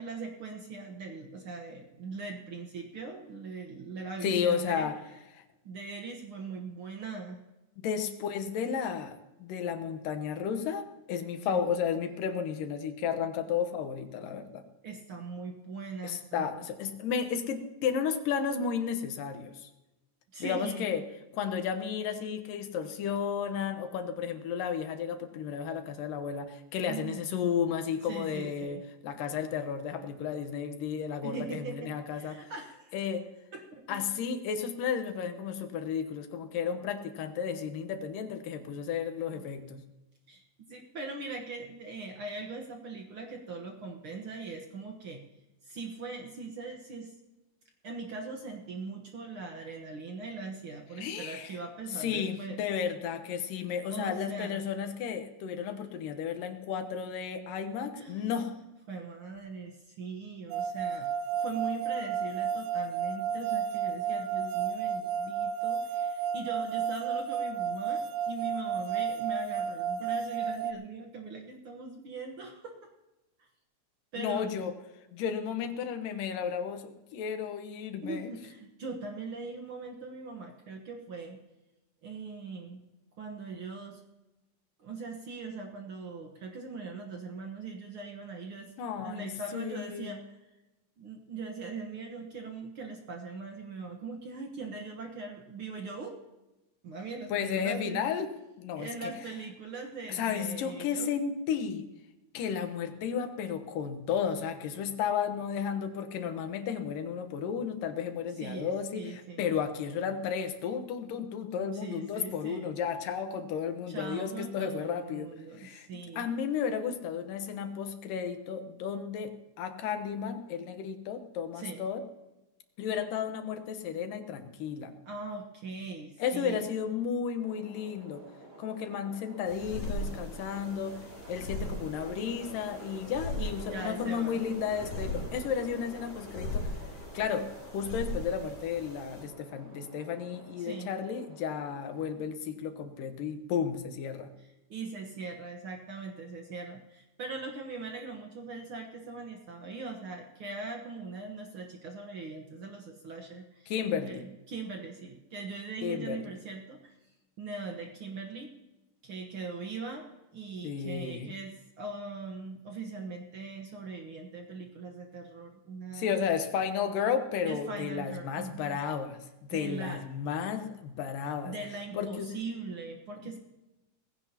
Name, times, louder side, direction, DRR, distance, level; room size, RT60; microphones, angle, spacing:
voice 1, 0.0-4.9 5.6-7.4 11.5-11.7 14.8-16.6 20.3-20.9 26.9-27.2 28.1-28.8 31.2-32.9 33.5-33.6 33.9-34.3 39.3-39.4 40.3-45.2 45.6-47.1 47.8-52.6 53.9-54.6 55.6-55.7 57.9-58.6 58.9-72.7 74.1-74.6 78.0-81.4 82.0-82.8 83.2-84.0 84.8-90.2 91.0-96.2 96.8-98.0 98.7-101.2 108.3-109.4 111.6-112.7 113.9-116.3 121.5-121.8 125.0-126.7 133.7-134.4 140.6-140.9 144.7-153.7 154.0-157.0 157.4-158.5 159.0-160.1 160.3-166.1 167.5-168.8 169.5-170.0 171.4-173.4, right 4 dB, 55° right, 2 dB, 1.6 m, -41 dB
voice 2, 4.2-4.9 5.3-5.4 7.8-14.6 16.0-19.7 20.4-21.0 21.3-28.8 29.0-32.5 32.9-33.2 33.9-39.8 51.0-51.6 51.9-58.5 74.2-74.7 75.1-78.3 88.8-90.2 97.3-98.3 98.6-99.1 100.1-101.8 102.3-115.3 115.6-115.9 116.2-119.3 119.6-122.0 122.8-124.9 126.2-128.2 128.6-131.0 131.3-136.8 137.1-137.5 137.7-144.3 153.7-154.3 155.8-156.2 160.6-161.3 165.9-171.5 171.9-172.3, left 7 dB, 90° left, 8 dB, 2.7 m, -33 dB
sound 1, 60.5-70.7, right 7 dB, 75° right, 1.8 m, -32 dB
sound 2, 127.4-142.2, right 1 dB, 35° right, 3.6 m, -48 dB
sound 3, 129.4-139.3, left 1 dB, 65° left, 4.5 m, -39 dB
19.0 x 16.0 x 2.9 m, 1.0 s
omnidirectional pair, 3.8 m